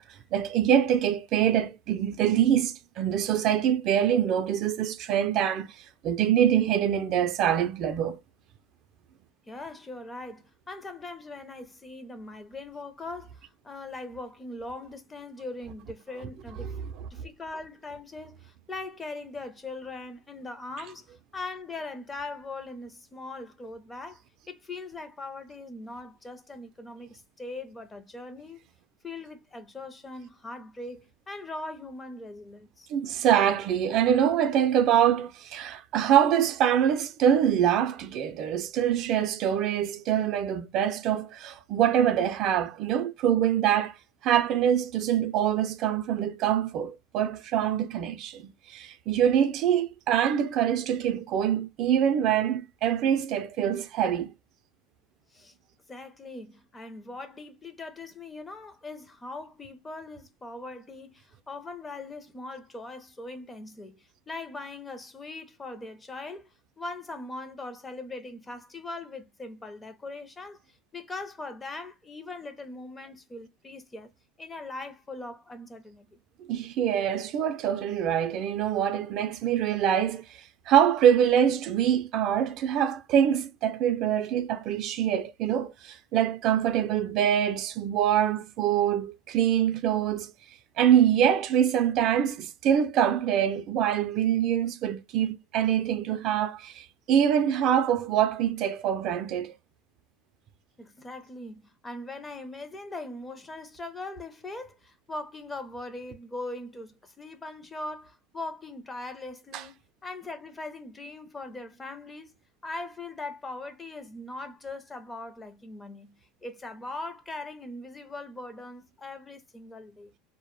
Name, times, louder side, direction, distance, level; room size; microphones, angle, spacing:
voice 1, 0.3-8.2 16.6-16.7 32.9-44.0 44.2-54.3 76.5-90.3 90.8-99.5 109.5-109.6, right 9 dB, 50° right, 0.3 m, -24 dB
voice 2, 9.5-16.7 17.1-24.2 24.5-28.6 29.0-32.9 55.3-55.5 55.9-74.1 74.4-76.2 100.8-116.1 116.4-120.1, left 2 dB, 15° left, 0.4 m, -40 dB
2.0 x 2.0 x 3.0 m
supercardioid pair, 125°, 0 cm